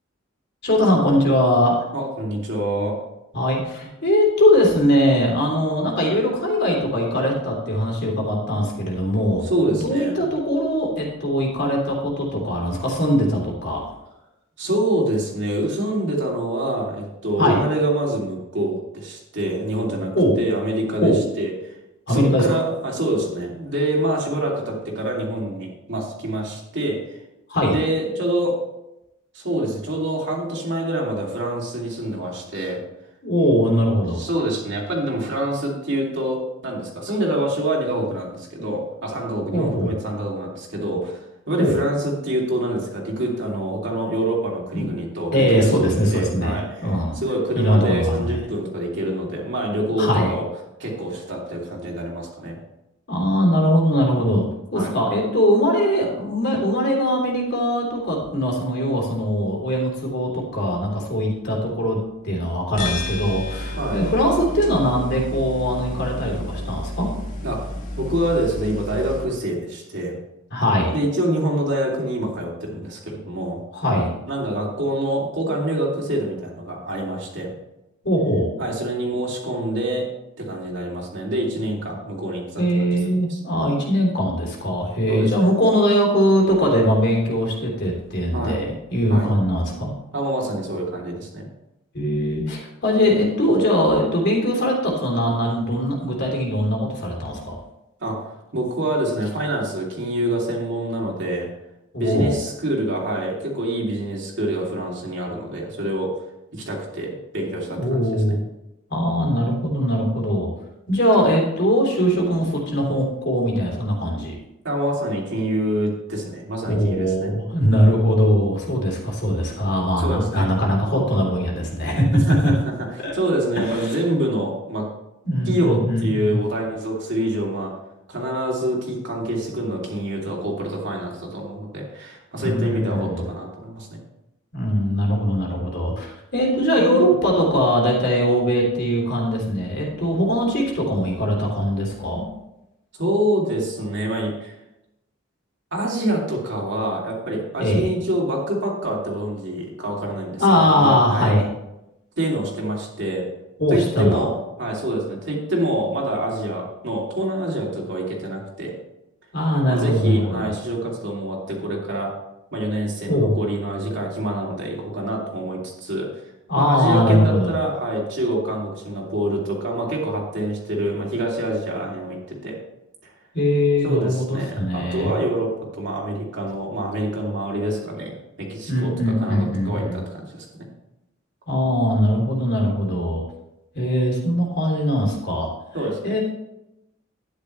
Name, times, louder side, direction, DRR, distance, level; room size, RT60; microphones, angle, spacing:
voice 1, 0.6-1.8 3.3-9.4 9.7-13.8 17.4-17.6 20.1-20.3 21.0-21.2 22.1-22.4 27.5-27.7 33.2-34.2 39.5-39.9 41.6-41.7 44.7-44.8 45.3-47.2 47.5-48.4 50.0-50.3 53.1-54.4 54.7-67.1 70.5-70.9 73.7-74.1 78.0-78.5 82.6-89.9 91.9-97.5 101.9-102.3 107.7-108.4 108.9-110.5 110.9-114.3 116.7-122.5 123.0-123.1 123.8-123.9 125.2-126.4 132.4-133.2 134.5-142.2 147.6-147.9 150.4-151.4 153.6-154.2 159.3-160.5 163.1-163.4 166.5-167.5 173.3-175.1 178.7-180.0 181.5-183.2 183.7-185.5 186.0-186.2, equal, 55° left, -1 dB, 3.2 m, -21 dB
voice 2, 1.9-3.0 9.4-10.3 14.6-21.8 22.1-27.2 27.7-28.5 29.3-32.8 34.1-41.2 41.5-50.4 50.8-52.6 54.7-54.9 63.8-64.1 67.4-67.6 68.0-70.1 70.9-73.6 74.3-77.5 78.6-80.1 80.4-83.4 85.1-85.5 88.3-88.7 89.1-89.3 90.1-91.5 98.0-101.5 102.0-106.1 106.5-108.4 114.6-117.3 120.0-120.5 122.3-122.7 123.1-124.9 125.4-127.7 128.1-134.0 136.8-137.0 143.0-144.6 145.7-151.3 152.2-153.2 153.7-154.3 154.6-158.7 159.7-162.1 162.5-166.3 166.6-172.2 172.4-172.5 173.0-173.1 173.8-178.9 179.2-180.5 185.7-186.2, right 1 dB, 65° right, -2 dB, 2.8 m, -26 dB
sound 1, 62.7-69.2, left 1 dB, 40° left, 1.5 m, -31 dB
12.0 x 9.9 x 3.2 m, 0.89 s
head